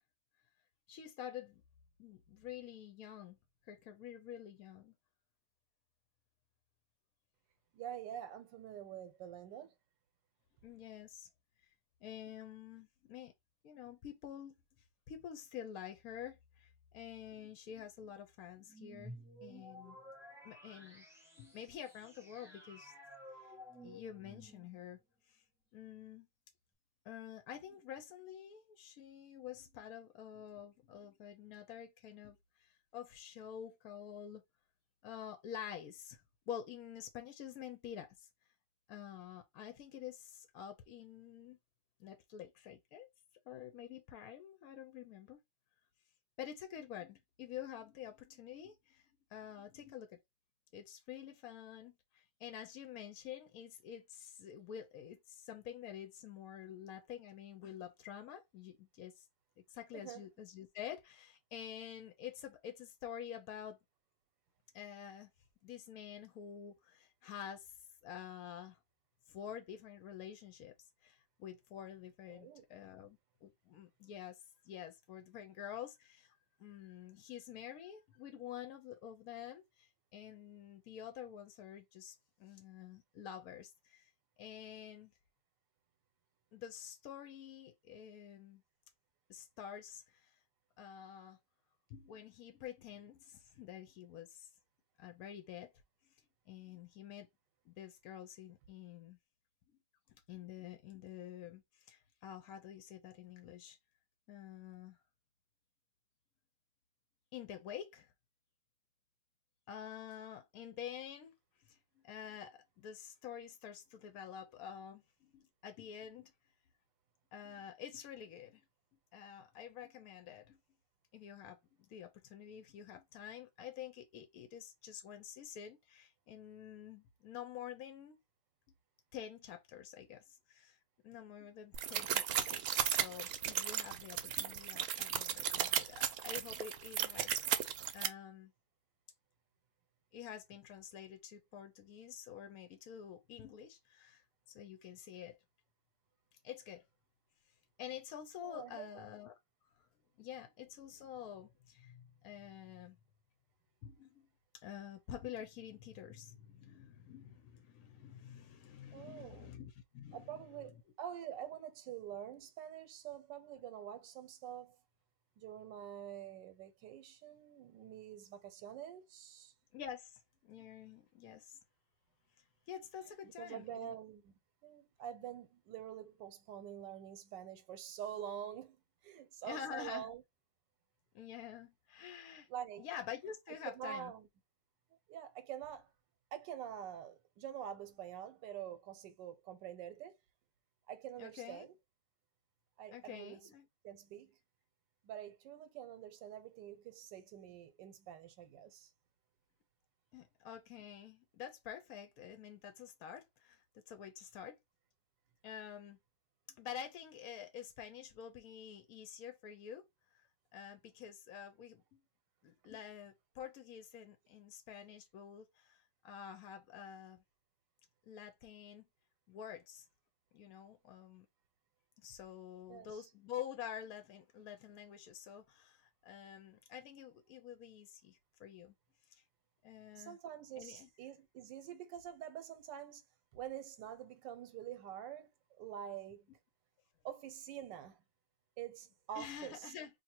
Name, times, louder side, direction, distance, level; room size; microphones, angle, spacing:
voice 1, 0.9-1.6 2.0-3.4 3.7-4.9 10.6-11.3 11.6-11.7 12.0-13.3 13.6-14.5 15.1-20.0 20.4-21.0 21.4-22.9 23.4-23.5 23.8-25.0 25.3-25.4 25.7-26.3 27.0-34.4 35.0-38.3 38.9-41.6 42.0-43.1 43.5-45.4 46.4-50.2 50.7-59.3 59.7-63.8 64.7-65.3 65.6-67.8 68.0-68.8 69.3-74.4 74.6-84.1 84.4-85.1 86.5-88.6 89.3-90.4 90.8-91.4 91.9-94.5 95.0-95.7 96.5-97.3 97.7-99.2 100.3-103.8 104.3-105.0 107.3-108.1 109.7-111.3 111.6-111.8 112.0-116.3 117.3-118.6 119.1-120.6 121.1-121.6 121.9-128.2 129.1-130.8 131.0-138.5 140.1-145.4 146.4-146.8 147.8-149.4 149.8-149.9 150.2-153.0 153.8-154.3 154.6-160.7 169.7-171.6 172.7-173.9 179.4-180.1 181.1-182.5 182.8-184.1 191.2-191.7 192.9-193.7 200.1-204.6 205.4-206.0 206.5-209.9 210.1-210.2 210.5-212.0 212.4-217.2 218.1-218.9 219.3-219.9 220.3-221.3 222.0-228.7 229.1-229.2 229.6-230.2 230.6-230.9 239.1-239.9, left 9 dB, 70° left, 0.9 m, -49 dB
voice 2, 7.7-9.7 59.9-60.2 72.3-72.6 148.4-149.0 158.9-159.5 160.1-164.8 165.4-169.5 173.2-174.3 174.6-178.8 179.0-180.2 182.5-182.9 183.5-184.3 185.1-185.9 186.3-190.2 190.9-191.7 192.8-193.5 193.8-194.4 195.0-198.9 222.7-223.1 229.9-233.0 233.3-235.3 235.6-236.3 237.0-238.0 238.6-239.7, right 10 dB, 85° right, 1.3 m, -46 dB
sound 1, 18.7-25.0, equal, ahead, 0.7 m, -54 dB
sound 2, 131.7-138.1, right 10 dB, 70° right, 0.9 m, -35 dB
2.7 x 2.6 x 4.2 m
omnidirectional pair, 1.9 m